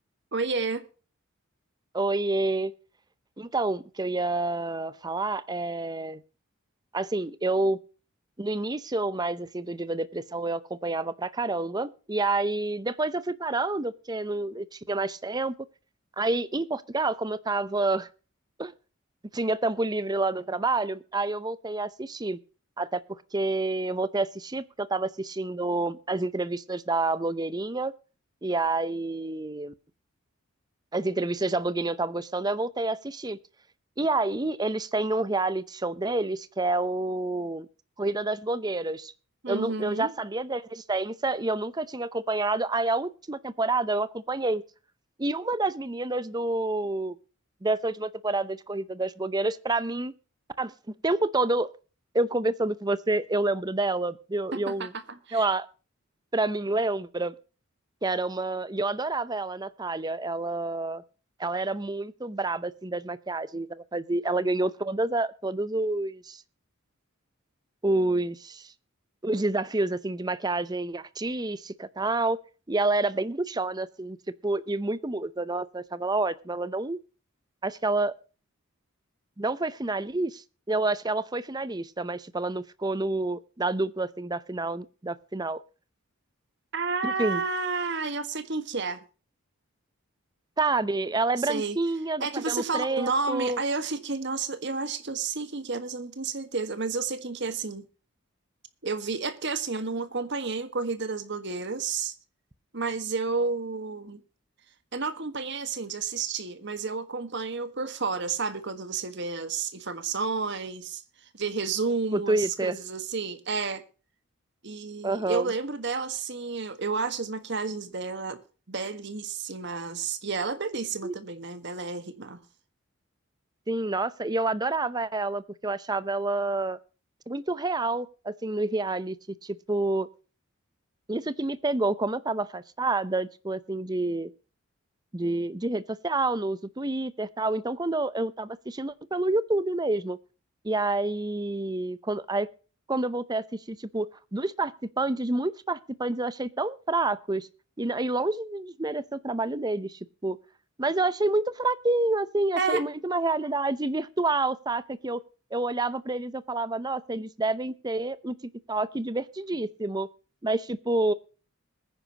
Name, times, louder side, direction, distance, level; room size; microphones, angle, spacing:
voice 1, 0.3-0.8 39.4-40.1 54.5-55.4 86.7-89.0 91.5-91.8 92.2-97.8 98.8-102.1 102.7-104.2 104.9-111.0 111.3-113.8 114.6-118.4 118.7-122.4 152.5-152.8, right 4 dB, 55° right, 1.5 m, -31 dB
voice 2, 1.9-2.7 3.4-6.2 6.9-7.8 8.4-15.5 16.2-18.1 18.6-18.7 19.3-22.4 22.8-27.9 28.4-29.7 30.9-33.4 34.0-37.7 38.0-39.1 39.5-44.6 45.2-47.2 47.6-50.1 50.6-50.7 51.0-51.7 52.1-54.9 55.3-55.7 56.3-57.3 58.0-61.0 61.4-66.4 67.8-68.7 69.2-72.4 72.7-74.2 74.4-77.0 77.6-78.1 79.4-85.6 87.0-87.4 90.6-93.6 112.1-112.8 115.0-115.5 121.0-121.1 123.7-126.8 127.3-129.2 129.4-130.1 131.1-134.3 135.1-140.2 140.6-142.5 142.9-144.1 144.3-147.5 147.8-150.4 150.8-155.2 155.5-160.1 160.4-161.1, right 2 dB, 20° right, 0.7 m, -28 dB
21.5 x 10.0 x 2.9 m
head